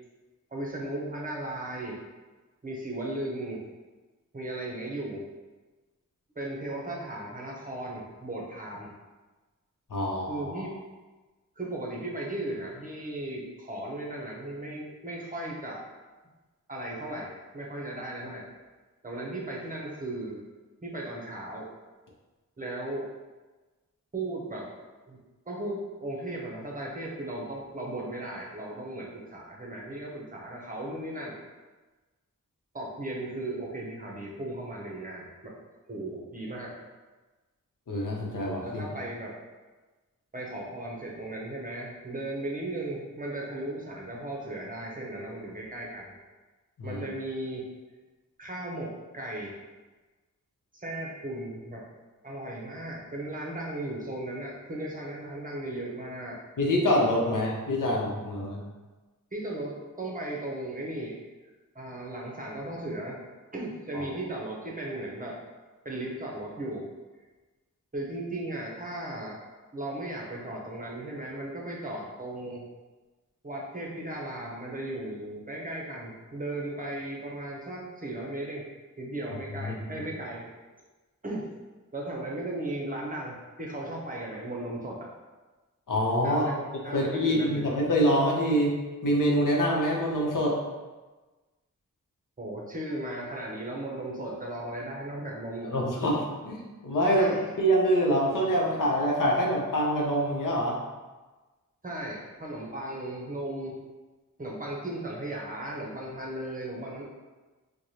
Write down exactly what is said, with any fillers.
พระวิษณุพระนารายณ์มีศิวลึงมีอะไรอย่างเงี้ยอยู่เป็นเทวสถานพระนครโบสถ์พราหมณ์อ๋อคือพี่คือปกติพี่ไปที่อื่นนะพี่ขอนู่นนนั่นนะพี่ไม่ไม่ค่อยจะอะไรเท่าไหร่ไม่ค่อยจะได้อะไรเท่าไหร่แต่วันนั้นพี่ไปที่นั่นคือพี่ไปตอนเช้าแล้วพูดแบบก็พูดองค์เทพอะนะสไตล์เทพคือเราต้องเราบ่นไม่ได้เราต้องเหมือนปรึกษาใช่ไหมพี่ก็ปรึกษากับเขานู่นนี่นั่นตอบเย็นคือโอเคมีข่าวดีพุ่งเข้ามาหนึ่งงานแบบโหดีมากเออน่าสนใจว่ะแล้วพี่ก็ไปแบบไปขอพรเสร็จตรงนั้นใช่ไหมเดินไปนิดนึงมันจะทะลุศาลเจ้าพ่อเสือได้เส้นนั้นแล้วมันอยู่ใกล้ๆกันอืมันจะมมีข้าวหมกไก่แซ่พุนแบบอร่อยมากเป็นร้านดังอยู่โซนนั้นอะคือในซอยนั้นร้านดังเยอะมากมีที่จอดรถไหมพี่จันเมืองนั้นที่จอดรถต้องไปตรงไอ้นี่อ่าหลังศาลเจ้าพ่อเสือจะอ๋อมีที่จอดรถที่เป็นเหมือนแบบเป็นลิฟต์จอดรถอยู่หรือจริงๆอ่ะถ้าเราไม่อยากไปจอดตรงนั้นใช่ไหมมันก็ไปจอดตรงวัดเทพธิดารามมันจะอยู่ใกล้ๆกันเดินไปประมาณสักสี่ร้อยเมตรเองนิดเดียวอืไม่ไกลมไม่ไม่ไกลแล้วแถวนั้นก็จะมีร้านดังที่เขาชอบไปกันไงมนต์นมสดอ่ะอ๋ออ่าอันอันเคยได้ยินนั้นก็คือแต่ไม่เคยลองสักทีมีเมนูแนะนำไหมบนนมสดโหชื่อมาขนาดนี้แล้วมนต์นมสดจะลองอะไรได้นอกจากนมนมสดไม่ใช่ มีอย่างอื่นเหรอส่วนใหญ่มันขายอะไรขายแค่ขนมปังกับนมอย่างเงี้ยเหรอใช่ขนมปังนมขนมปังจิ้มสังขยาขนมปังทานเนยขนมปัง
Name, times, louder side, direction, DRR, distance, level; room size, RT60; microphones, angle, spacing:
voice 1, 0.5-2.0 2.6-3.6 4.3-5.2 6.4-8.9 10.3-10.7 11.6-15.8 16.7-18.5 19.0-20.4 20.8-21.7 22.6-23.1 24.1-24.7 25.1-25.2 25.5-31.4 32.7-35.6 35.9-36.8 38.6-39.3 40.3-46.1 46.8-47.7 48.4-49.6 50.7-51.9 52.2-56.4 57.3-57.4 59.3-61.2 61.7-63.2 63.5-65.4 65.8-66.9 67.9-69.4 69.7-72.6 73.4-78.7 79.0-80.5 81.2-81.5 81.9-85.1 86.2-87.7 92.4-95.7 97.0-97.4 101.8-103.8 104.4-107.0, right 1 dB, 25° right, -3 dB, 0.7 m, -36 dB
voice 2, 9.9-10.6 37.9-38.8 46.8-47.0 56.6-58.6 63.9-64.1 79.6-79.7 85.9-86.5 86.9-88.7 89.0-90.6 95.6-97.3 97.6-100.8, equal, 75° left, -3 dB, 0.8 m, -25 dB
4.6 x 2.2 x 2.7 m, 1.2 s
wide cardioid pair, 85°, 33 cm